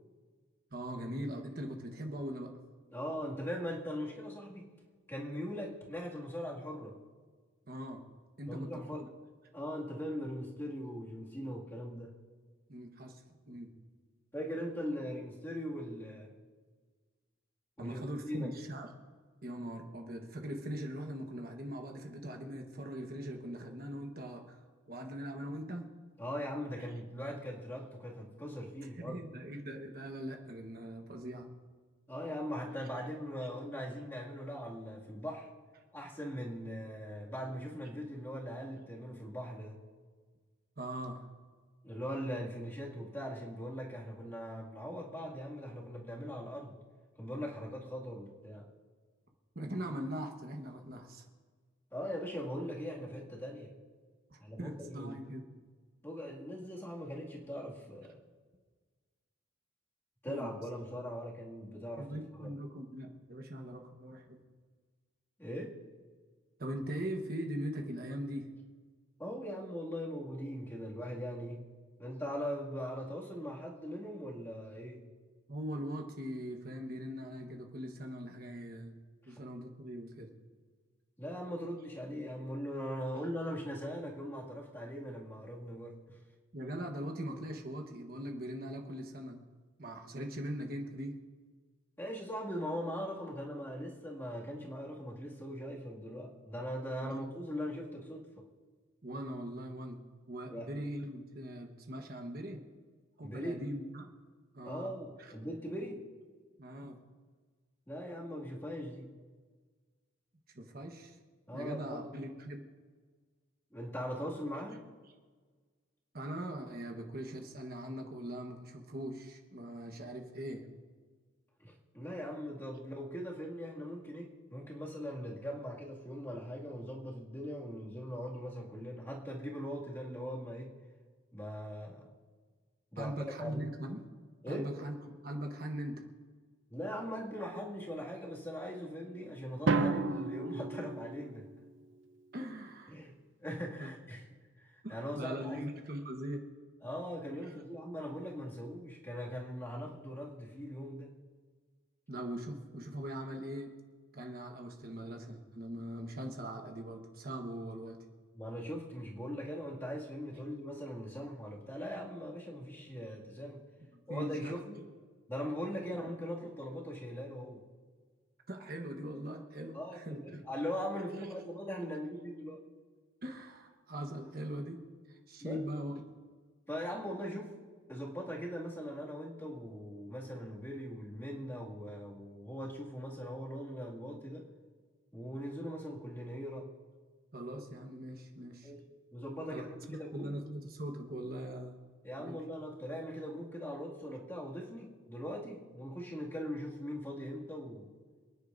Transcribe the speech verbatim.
اه جميل. آه، انت اللي كنت بتحبه قوي ده بقى. اه انت فاهم، ما انت المشكله يا صاحبي كان ميولك ناحيه المصارعه الحره. اه انت لو انت كنت الحر ده. ف... اه انت فاهم ريمستيريو وجون سينا والكلام ده. مم، حصل. مم. فاكر انت الريمستيريو وال... لما وجون خدوا سينا. الفينش. يا نهار ابيض، فاكر الفينش اللي احنا لما كنا قاعدين مع بعض في البيت وقاعدين بنتفرج الفينش اللي كنا خدناه انا وانت، وقعدنا نلعب انا وانت. اه يا عم ده كان الواحد كانت رقبته كانت هتتكسر فيه من ايه الارض. ده ايه ده إيه ده؟ لا لا كان فظيع. اه يا عم حتى بعدين قلنا عايزين نعمله لا على في البحر احسن من آه، بعد ما شفنا الفيديو اللي هو العيال اللي بتعمله في البحر ده، اه اللي هو الفينيشات وبتاع، علشان بيقول لك احنا كنا بنعور بعض يا عم، ده احنا كنا بنعمله على الارض. كان بيقول لك حركات خطر وبتاع. لكن عملناها احسن، احنا عملناها احسن. اه يا باشا بقول لك ايه، احنا في حتة تانية. احنا فوق صح ال- كده. فوق الناس دي صح، ما كانتش بتعرف تلعب ولا مصارعة ولا كانت بتعرف والله تتفرج. كان رقم، لا يا باشا على رقم واحد. ايه. طب انت ايه في إيه دنيتك الايام دي؟ اهو يا عم والله موجودين كده الواحد يعني ايه. انت على على تواصل مع حد منهم ولا ايه؟ هو الواطي فاهم بيرن عليا كده كل سنه ولا حاجه، كل سنه وانت طيب وكده. لا يا عم ما تردش عليه يا عم، قول له قول له انا مش نسألك يوم ما اعترفت علينا لما هربنا بره. يا جدع ده الواطي ما طلعش واطي، بقول لك بيرن عليا كل سنه. ما حصلتش منك انت دي. ايش يا صاحبي، ما هو معاه رقمك، انا ما لسه ما كانش معايا رقمك لسه، هو شايفك دلوقتي ده، انا ده انا مبسوط ان انا شفتك صدفة. وانا والله وانا لا. وبري ايه، بت- بتسمعش عن بري؟ حب بري. القديم ده. اه. اه البت بري. اه لا يا عم ما بشوفهاش دي. تشوفهاش يا اه جدع، خالص. بري بتحب. انت على تواصل معاها؟ انا يا كل شويه تسالني عنك واقول لها ما بتشوفوش مش عارف ايه. لا يا عم طب لو كده فهمني، احنا ممكن ايه، ممكن مثلا نتجمع كده في يوم ولا حاجة ونظبط الدنيا وننزل نقعدوا مثلا كلنا، حتى تجيب الواطي ده اللي هو ما ايه، ما قلبك بعتلك حن عليه. انت ها؟ ايه. قلبك حن. قلبك حن انت. لا يا عم قلبي ما حنش ولا حاجة، بس انا عايزه فهمني عشان اطلع عليه اليوم ما اعترف علينا. يعني هو لا لا صاحبي عايز. بجد كان فظيع. اه كان يوم فظيع يا عم، انا بقول لك ما نسووش، كان كان هناخده رفد فيه اليوم ده. لا وشوف وشوف ابويا عمل ايه. كان على وسط المدرسه، انا ما مش هنسى العلقه دي برضه بسببه هو الوقت. ما انا شفت، مش بقول لك انا وانت عايز فهمني تقول لي مثلا نسامحه ولا بتاع، لا يا عم يا باشا ما فيش تسامح. هو ده مفيش لا. يشوفني. ده انا بقول لك ايه، انا ممكن اطلب طلبات واشيلها له هو. حلوه دي والله حلوه. اه انت فاهم على اللي هو عمله فينا بقى زمان احنا نعمله فيه دلوقتي. حصل حلوه دي. شيل بس. بقى هو. فيا عم والله شوف، ظبطها كده مثلا انا وانت ومثلا وبيلي والمنة و- وهو تشوفه مثلا هو الواد الواطي ده، وننزلوا مثلا كلنا، ايه رأيك؟ خلاص يا عم ماشي ماشي. ماشي. نظبطها كده، انا اعمل كده اتبسطت ان جروب. انا سمعت صوتك والله يا يا عم حبيبي. والله انا اكتر، اعمل كده جروب كده على الواتس ولا بتاع وضيفني دلوقتي ونخش نتكلم نشوف مين فاضي امتى.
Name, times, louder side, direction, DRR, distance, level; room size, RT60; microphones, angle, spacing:
voice 1, 0.7-2.5 7.7-8.0 8.4-9.0 12.7-13.7 17.8-18.9 19.4-25.9 29.0-31.5 40.8-41.3 49.5-51.2 54.3-55.6 60.3-60.5 62.0-64.4 66.6-68.5 75.5-78.9 79.2-80.3 83.1-83.2 86.5-89.4 89.8-91.2 97.0-97.3 99.0-100.0 100.3-102.6 103.2-104.1 104.5-104.9 105.2-105.3 106.6-107.0 110.5-111.2 111.5-112.7 116.1-120.6 133.0-134.0 134.5-136.0 142.3-143.0 143.8-143.9 144.8-146.5 147.5-147.6 152.1-153.7 154.1-158.0 163.9-164.6 168.5-170.4 173.2-174.8 175.1-176.0 187.3-188.7 189.5-191.8 192.2-192.4, equal, 50° right, 3 dB, 1.2 m, -41 dB
voice 2, 2.9-4.7 5.1-7.0 8.5-9.1 9.5-12.1 14.3-16.3 17.8-18.5 26.2-29.2 32.1-35.5 35.9-39.8 41.8-46.8 47.2-48.7 51.9-53.7 54.4-55.2 56.0-58.2 60.2-62.5 65.4-65.8 69.2-71.7 72.0-75.0 79.3-79.4 81.2-86.0 92.0-98.4 100.5-100.7 103.2-103.6 104.6-106.0 107.9-109.1 111.5-112.1 113.7-114.8 121.6-130.7 131.3-132.1 132.9-133.7 134.4-134.7 136.7-141.4 142.9-143.1 143.4-144.2 144.6-145.7 146.8-151.1 158.3-163.6 164.1-164.9 165.3-167.6 169.7-172.6 175.4-175.6 176.7-177.6 177.9-184.5 185.1-186.7 188.6-188.9 189.1-190.3 192.0-197.9, equal, 10° left, -4 dB, 2.2 m, -40 dB
Drum, 139.7-141.7, right 3 dB, 65° right, 0.6 m, -32 dB
28.0 x 10.0 x 2.6 m, 1.5 s
head